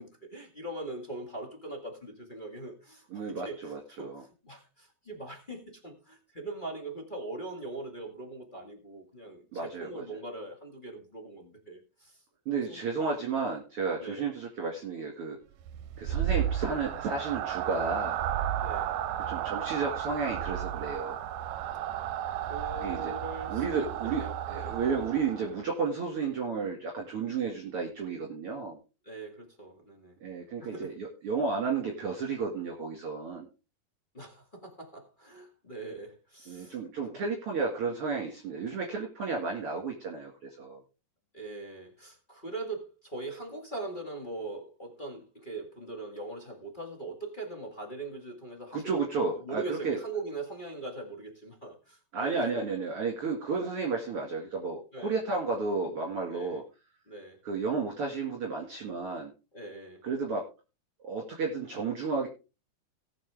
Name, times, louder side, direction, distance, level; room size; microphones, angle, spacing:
voice 1, 0.0-12.2 12.7-12.8 14.0-14.2 18.6-18.9 22.5-24.8 29.0-30.1 30.6-30.9 34.1-36.8 41.3-48.8 49.4-52.6 54.9-55.1 56.3-56.6 57.1-57.4 59.5-60.0, right 2 dB, 25° left, 1.1 m, -41 dB
voice 2, 3.1-4.2 9.5-10.0 12.5-15.4 16.0-18.2 19.3-21.2 22.8-23.1 23.5-28.8 30.2-33.4 36.5-40.8 48.7-50.0 52.1-56.6 57.4-59.3 60.0-60.5 61.0-62.3, right 4 dB, 45° right, 2.5 m, -32 dB
sound 1, 15.6-25.6, right 11 dB, 75° right, 2.2 m, -33 dB
19.0 x 6.7 x 3.5 m
omnidirectional pair, 4.1 m